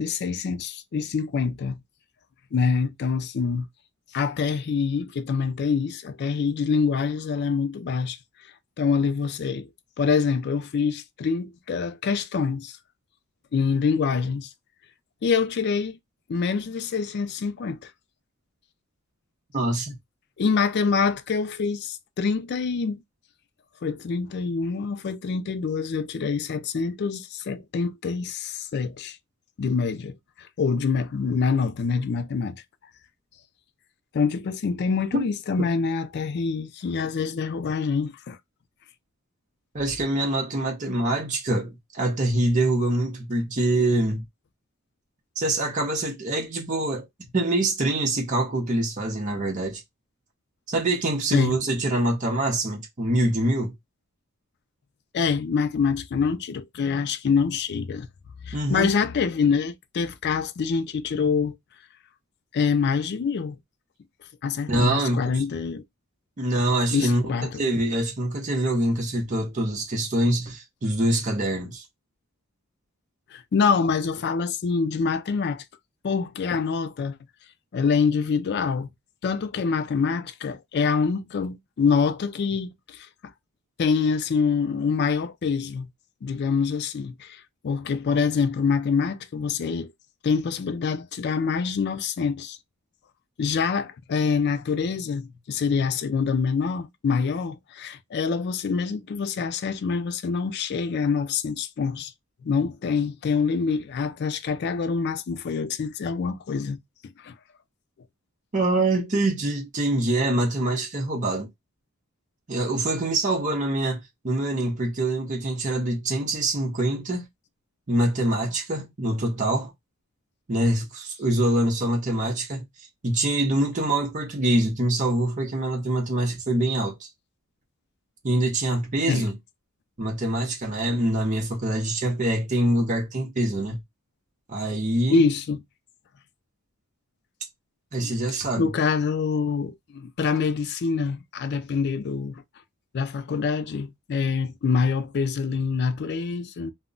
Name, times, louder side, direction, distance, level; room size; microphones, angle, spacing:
voice 1, 0.0-1.8 2.5-3.7 4.1-8.5 8.8-9.7 10.0-12.8 13.5-14.5 15.2-16.0 16.3-17.9 20.4-23.0 23.8-29.2 29.6-32.6 34.1-38.4 51.3-51.6 55.1-58.1 58.4-61.6 62.5-63.6 64.4-65.8 66.9-67.6 73.3-75.6 76.0-77.2 77.7-78.9 79.2-83.1 83.8-85.9 86.2-89.9 90.2-92.6 93.4-102.1 102.4-107.3 129.1-129.2 135.1-135.6 138.6-142.4 142.9-146.7, left 5 dB, 50° left, 0.4 m, -25 dB
voice 2, 19.5-20.0 35.1-35.3 35.6-35.7 39.7-44.2 45.4-47.0 47.3-49.8 50.7-53.7 58.5-58.9 64.7-65.4 66.4-67.2 67.6-71.8 108.5-111.5 112.5-117.3 117.9-119.7 120.5-122.6 123.0-127.1 128.2-129.3 130.0-133.8 134.5-135.2 137.9-138.7, right 1 dB, 35° right, 0.7 m, -25 dB
2.1 x 2.0 x 3.7 m
head